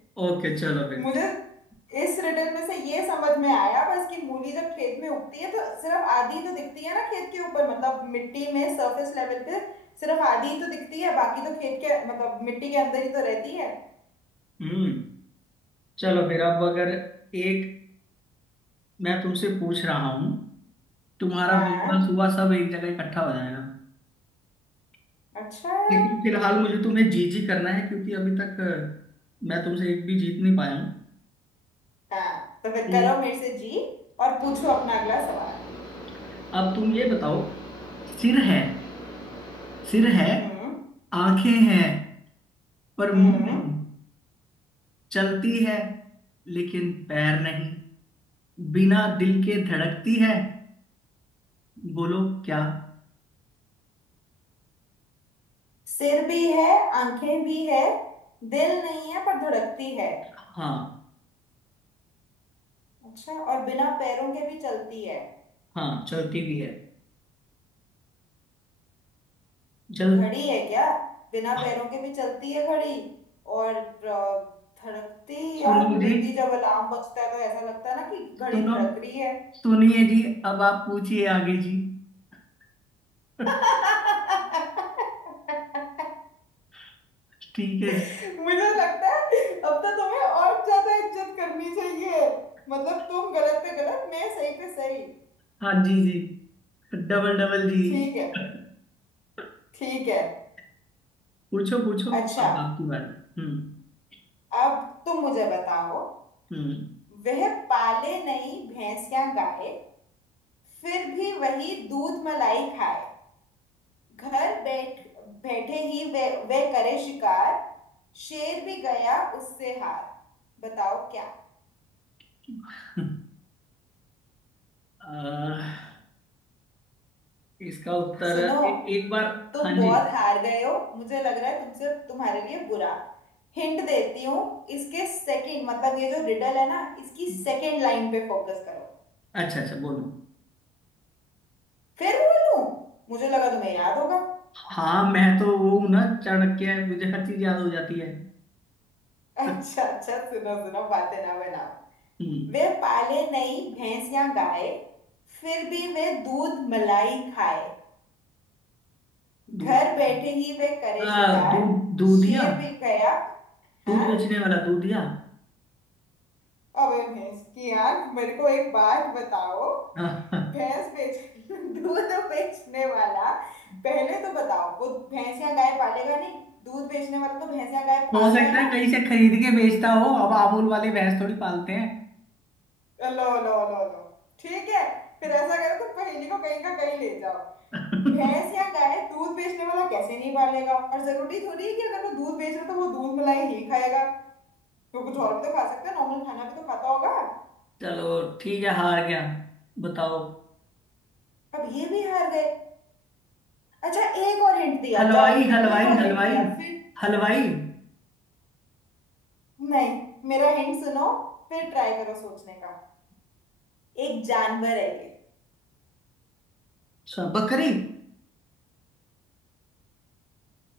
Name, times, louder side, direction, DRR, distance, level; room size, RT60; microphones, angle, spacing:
voice 1, 0.2-1.0 14.6-15.1 16.0-17.7 19.0-20.5 21.2-23.7 25.9-29.0 29.4-30.9 32.9-33.1 36.5-37.5 38.2-38.8 39.8-40.5 41.1-42.1 43.0-43.9 45.1-45.9 46.5-47.8 48.6-50.5 51.8-52.9 60.6-60.9 65.8-66.8 69.9-70.3 71.6-71.7 75.7-76.3 78.5-78.9 79.6-82.0 83.4-83.5 86.7-86.9 87.5-88.0 95.6-96.3 96.9-98.1 98.3-98.5 99.4-99.5 101.5-103.7 106.5-106.9 122.5-123.2 125.0-125.9 127.6-130.0 137.3-137.4 139.3-140.1 144.6-148.2 149.5-149.6 152.2-152.5 159.5-159.8 161.0-162.6 163.9-165.2 170.0-170.6 178.1-182.0 187.7-188.4 197.8-199.5 199.8-200.3 204.9-206.5 207.0-207.8 217.1-217.9, equal, 5° left, 2 dB, 0.6 m, -23 dB
voice 2, 1.0-1.3 1.9-9.7 10.0-13.7 21.5-21.9 25.3-26.1 32.1-33.9 34.2-35.6 40.4-40.7 43.1-43.6 56.0-58.0 58.4-60.2 63.0-65.2 70.1-71.0 71.3-73.0 73.5-74.4 74.8-79.4 83.5-86.1 87.9-95.1 97.9-98.3 99.8-100.3 102.1-102.6 104.5-106.1 107.1-109.8 110.8-113.1 114.2-117.6 118.1-120.0 120.6-121.3 128.3-128.7 129.5-133.0 133.6-138.8 142.0-142.7 143.1-144.3 149.4-151.7 152.5-154.8 155.4-157.7 159.5-161.6 162.2-163.3 163.9-164.2 166.7-169.8 170.5-176.4 176.7-178.7 183.0-184.0 184.4-185.0 185.2-187.4 188.1-194.2 194.9-197.3 201.5-202.6 203.8-206.7 209.6-211.2 211.5-212.7 214.0-215.1, left 1 dB, 50° left, 2 dB, 1.0 m, -26 dB
sound 1, 34.4-40.2, equal, 25° left, 1.2 m, -40 dB
5.4 x 2.2 x 2.4 m, 0.66 s
hypercardioid pair, 60°, 15 cm